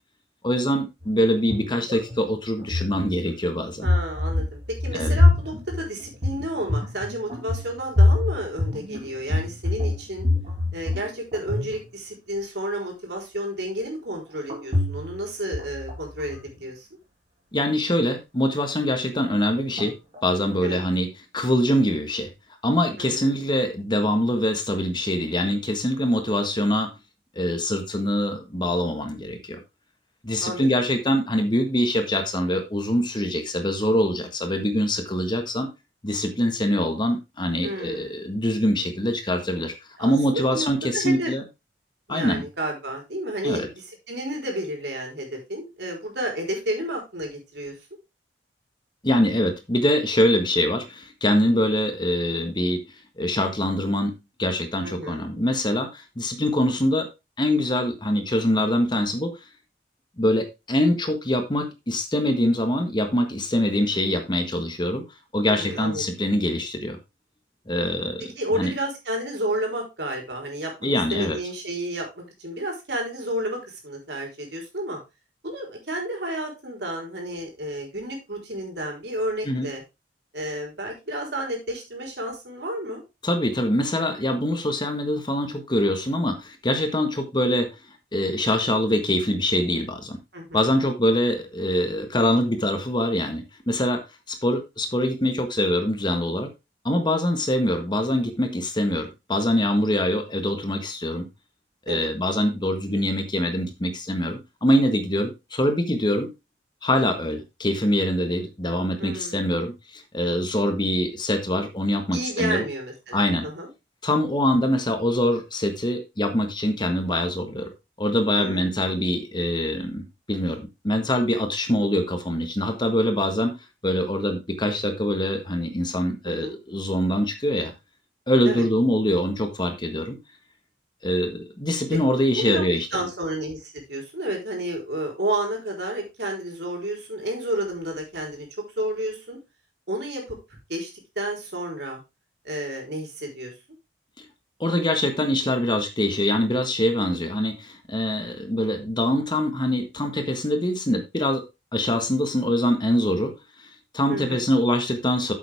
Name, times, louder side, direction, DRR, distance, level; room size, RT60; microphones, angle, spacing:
voice 1, 0.4-3.9 4.9-5.2 17.5-19.9 20.2-21.1 21.3-22.3 22.6-26.9 27.3-29.6 30.2-35.7 36.0-39.7 40.0-41.4 42.1-42.4 43.4-43.7 49.0-52.8 53.2-54.1 54.4-57.1 57.4-59.3 60.2-65.0 65.3-67.0 67.7-68.7 70.8-71.4 79.4-79.7 83.2-87.7 88.1-90.2 90.5-94.0 94.3-96.5 96.8-101.3 101.9-106.3 106.8-112.7 113.1-113.5 114.0-117.7 118.0-123.5 123.8-127.7 128.3-130.2 131.0-133.0 144.6-151.4 151.7-153.3 153.6-155.3, left 1 dB, 25° left, 6 dB, 1.6 m, -24 dB
sound 1, 1.0-2.2 2.6-3.5 3.8-11.1 11.3-11.8 14.5-15.2 15.5-16.5 19.6-19.9 20.1-20.2, left 2 dB, 40° right, 2.8 m, -24 dB
voice 2, 3.8-10.3 10.7-16.9 20.6-20.8 23.0-23.4 30.4-30.7 37.6-38.1 40.0-41.3 42.1-47.7 54.8-55.2 65.5-66.0 68.2-75.0 75.4-79.8 80.3-83.0 90.3-90.7 101.9-102.1 109.0-109.4 112.1-113.7 118.4-118.7 126.2-126.6 128.4-128.7 132.4-132.6 132.9-138.5 138.8-139.4 139.9-140.4 140.7-140.9 141.2-142.0 142.4-143.5 147.4-147.5 154.1-154.4, right 1 dB, 70° right, 1 dB, 4.3 m, -31 dB
9.0 x 7.6 x 3.6 m, 0.25 s
head